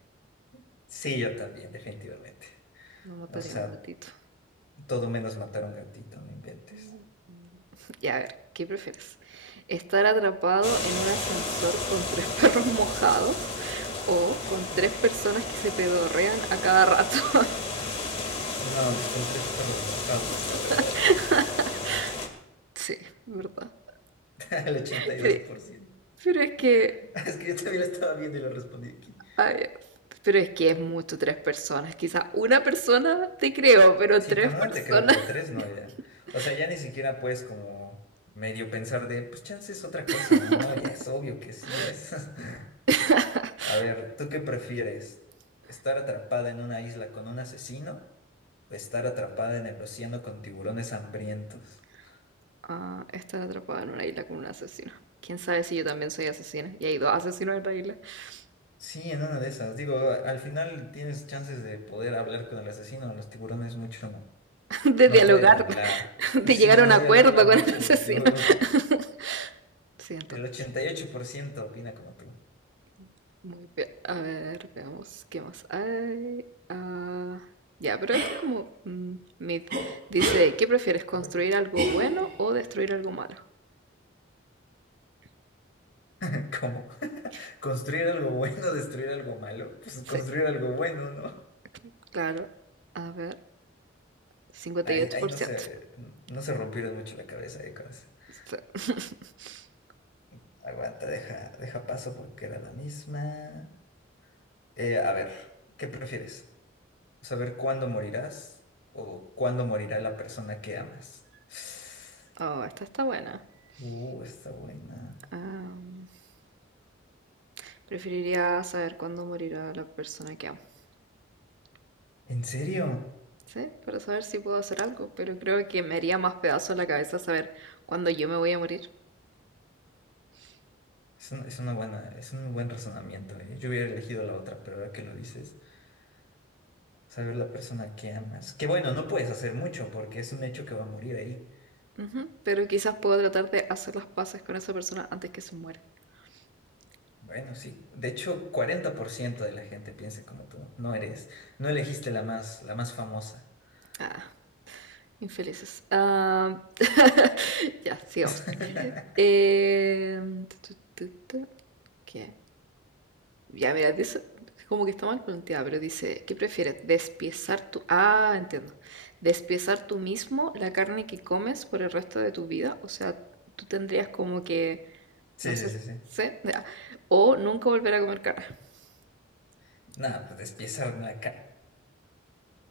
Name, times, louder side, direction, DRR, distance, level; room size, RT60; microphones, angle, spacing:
voice 1, 0.9-3.8 4.9-6.9 14.4-14.8 18.6-21.0 24.4-25.9 27.1-29.4 34.3-38.0 38.4-42.7 43.7-45.1 45.7-48.0 48.7-51.8 52.0-52.2 58.8-64.3 65.1-66.0 66.4-68.5 70.3-72.3 81.2-81.3 86.2-91.4 92.2-92.4 94.8-98.5 100.3-103.7 104.8-105.5 105.8-106.4 107.2-108.5 108.9-111.2 111.5-112.2 113.8-115.2 122.3-123.0 131.2-135.8 137.1-141.4 147.2-153.4 158.2-159.1 175.4-176.0 180.0-181.3, left 1 dB, 70° left, 6 dB, 2.3 m, -33 dB
voice 2, 3.0-3.6 6.7-7.5 8.0-8.3 8.6-8.9 9.3-17.5 20.7-22.1 22.8-23.7 24.9-25.4 26.2-26.9 29.4-29.7 30.2-34.5 34.9-35.2 36.4-36.5 40.1-40.6 41.7-41.9 42.9-43.8 52.7-54.9 55.2-58.4 64.7-69.5 70.0-70.4 73.0-73.1 73.4-75.0 75.3-76.4 76.7-77.4 77.8-83.4 92.1-92.5 92.9-93.3 94.6-95.3 98.5-99.1 99.4-99.6 112.4-113.4 115.3-116.1 117.6-120.6 123.5-128.8 142.0-145.7 154.0-154.3 154.7-154.9 155.2-158.3 158.8-158.9 159.2-160.5 161.0-161.5 162.1-162.3 163.5-164.2 164.7-173.1 173.7-174.8 175.4-175.6 176.2-178.5, right 3 dB, 75° right, 10 dB, 0.7 m, -25 dB
sound 1, 10.6-22.3, left 3 dB, 30° left, 2.0 m, -32 dB
sound 2, 78.1-78.4 79.7-79.8 80.2-80.4 81.7-82.4, right 2 dB, 50° right, 3.8 m, -28 dB
25.5 x 16.5 x 2.4 m, 0.82 s
head